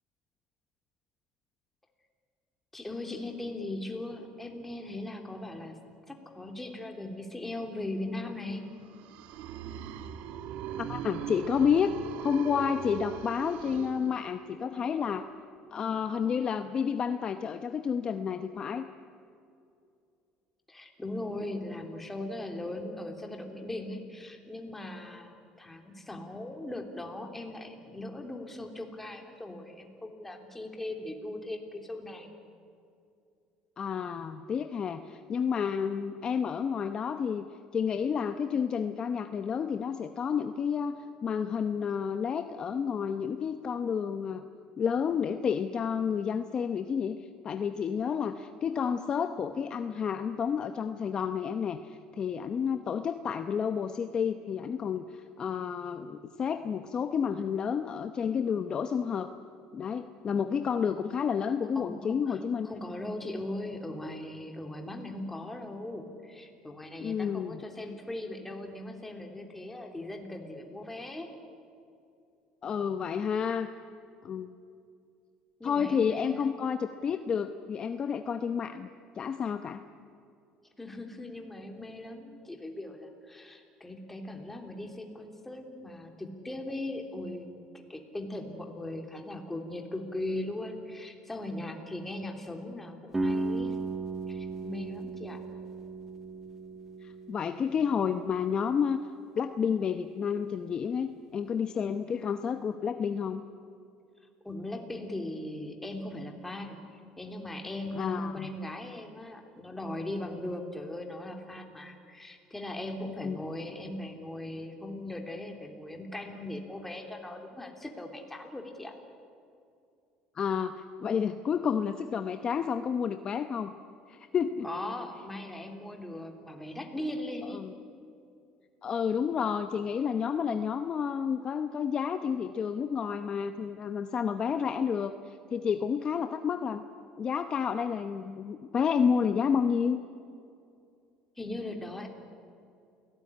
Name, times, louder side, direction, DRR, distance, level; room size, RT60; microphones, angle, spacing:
voice 1, 2.7-5.8 6.1-8.6 20.7-32.3 61.7-71.3 75.6-76.6 80.8-87.5 87.9-93.8 94.3-95.4 104.4-119.0 124.6-127.7 141.4-142.1, left 1 dB, 10° left, 3 dB, 3.2 m, -39 dB
sound 1, 8.7-14.6, right 9 dB, 70° right, 1.4 m, -40 dB
voice 2, 10.8-11.9 12.2-15.3 15.7-18.9 33.8-37.5 37.7-44.4 44.8-59.3 59.7-62.7 67.0-67.6 72.6-73.7 74.2-74.5 75.6-78.9 79.2-79.8 97.0-99.0 99.4-103.4 107.9-108.5 113.2-113.4 120.4-123.7 124.1-124.7 127.5-127.7 128.8-136.8 137.2-140.0, left 7 dB, 35° left, 8 dB, 0.9 m, -30 dB
sound 2, 93.1-98.9, right 3 dB, 15° right, 1.3 m, -36 dB
28.5 x 18.0 x 10.0 m, 2.5 s
cardioid pair, 125°, 2 cm